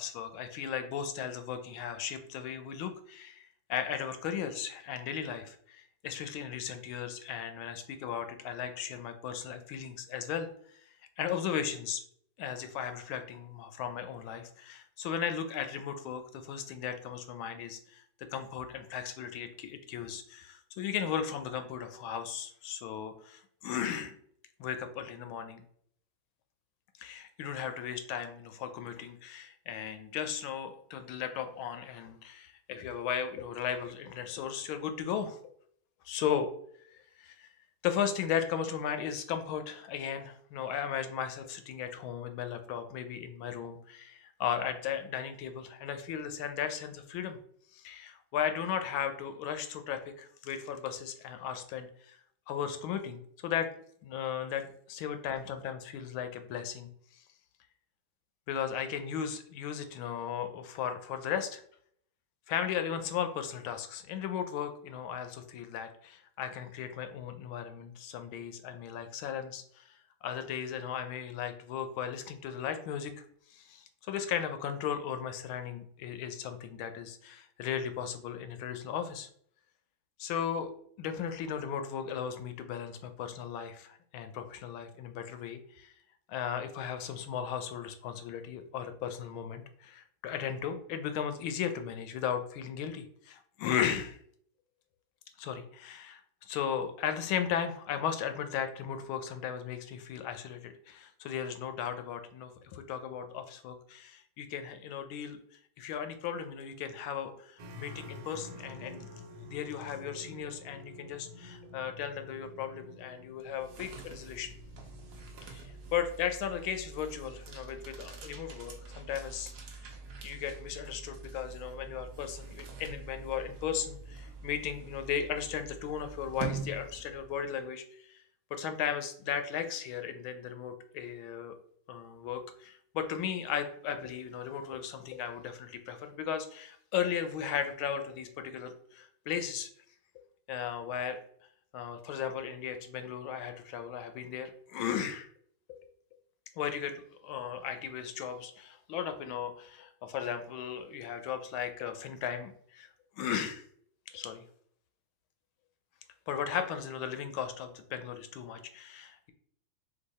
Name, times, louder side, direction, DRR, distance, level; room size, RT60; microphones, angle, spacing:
voice 1, 0.0-10.8 11.2-12.0 12.4-18.0 18.3-24.1 24.6-25.6 27.0-35.4 36.0-36.5 36.9-37.5 37.8-47.4 47.7-52.2 52.5-53.7 54.0-56.9 58.5-61.6 62.5-69.9 70.2-73.2 73.5-79.3 80.2-80.7 81.0-85.9 86.3-94.2 95.4-105.4 105.8-114.5 115.4-115.6 115.9-119.5 120.2-128.2 128.5-131.5 131.9-139.7 140.5-141.2 141.7-145.3 145.7-145.8 146.6-152.9 153.2-153.6 154.1-154.4 156.3-159.3, left 8 dB, 75° left, 8 dB, 1.4 m, -36 dB
sound 1, 107.6-116.0, left 2 dB, 85° right, 1.7 m, -49 dB
sound 2, 113.4-127.5, right 4 dB, 60° right, 1.1 m, -45 dB
4.6 x 2.6 x 4.0 m, 0.62 s
omnidirectional pair, 2.4 m